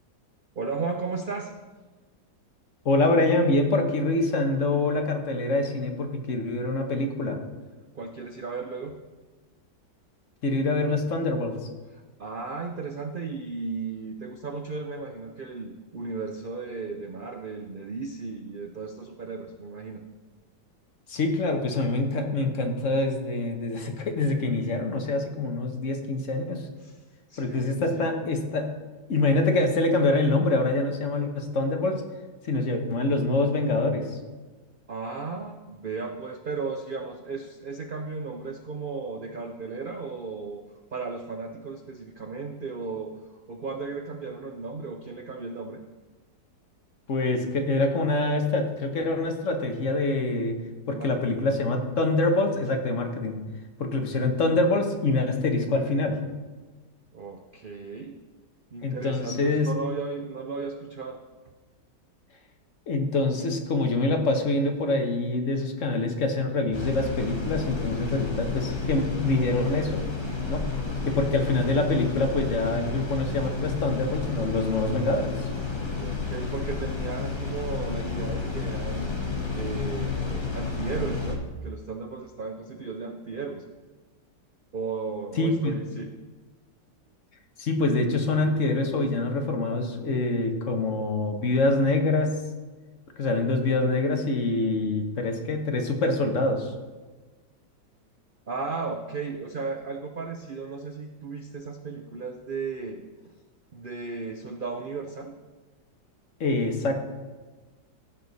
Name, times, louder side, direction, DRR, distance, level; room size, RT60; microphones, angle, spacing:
voice 1, 0.6-1.5 7.9-9.0 11.9-20.0 26.8-27.0 27.3-28.2 34.9-40.6 40.9-43.1 43.5-45.8 50.9-51.4 57.1-58.2 58.7-61.2 75.9-79.2 79.5-83.6 84.7-86.1 98.5-103.3 103.7-105.3, right 4 dB, 75° right, 4 dB, 0.4 m, -35 dB
voice 2, 2.8-7.4 10.4-11.5 21.1-26.7 27.4-28.7 29.1-32.0 32.4-34.2 47.1-50.6 50.9-53.4 53.8-56.2 58.8-59.7 62.9-70.0 70.5-70.7 71.0-75.3 85.4-85.7 87.6-92.4 93.2-96.7 106.4-107.1, left 2 dB, 50° left, 4 dB, 1.4 m, -25 dB
fan blowing, 66.7-81.3, left 4 dB, 15° left, 1.2 m, -31 dB
15.5 x 6.6 x 4.1 m, 1.3 s
omnidirectional pair, 1.8 m